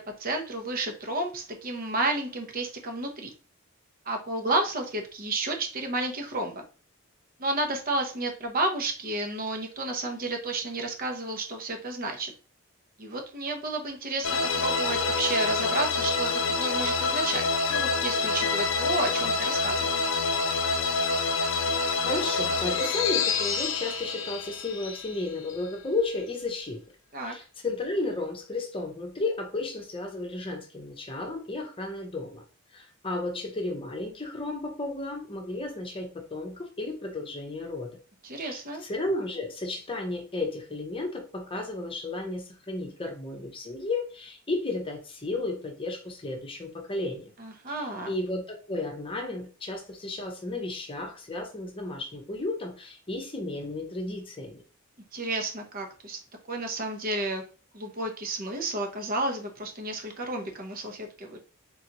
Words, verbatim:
По центру вышит ромб с таким маленьким крестиком внутри. А по углам салфетки еще четыре маленьких ромба. Но она досталась мне от прабабушки, но никто на самом деле точно не рассказывал, что все это значит. И вот мне было бы интересно попробовать вообще разобраться, что это такое может означать. Ну вот если учитывать то, о чем ты рассказывал. Хорошо. Описание такой вещь часто считался символом семейного благополучия и защиты. Так. Центральный ромб с крестом внутри обычно связывали с женским началом и охраной дома. А вот четыре маленьких ромба по углам могли означать потомков или продолжение рода. Интересно. В целом же сочетание этих элементов показывало желание сохранить гармонию в семье и передать силу и поддержку следующему поколению. Ага. И вот такой орнамент часто встречался на вещах, связанных с домашним уютом и семейными традициями. Интересно как. То есть такой на самом деле глубокий смысл. Оказалось бы, просто несколько ромбиков на салфетке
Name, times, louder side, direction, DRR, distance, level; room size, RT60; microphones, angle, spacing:
voice 1, 0.0-3.3 4.1-6.6 7.4-12.3 13.0-14.3 14.6-19.9 27.1-27.3 38.2-38.8 47.4-48.1 55.1-56.2 56.5-57.4 57.7-61.4, right 2 dB, 45° right, 3 dB, 0.9 m, -31 dB
sound 1, 14.2-25.7, left 4 dB, 60° left, 0.6 m, -27 dB
voice 2, 21.9-26.8 27.2-32.4 32.7-37.9 38.3-47.3 47.7-54.6, left 2 dB, 25° left, 3 dB, 0.8 m, -33 dB
4.0 x 3.8 x 3.0 m, 0.36 s
head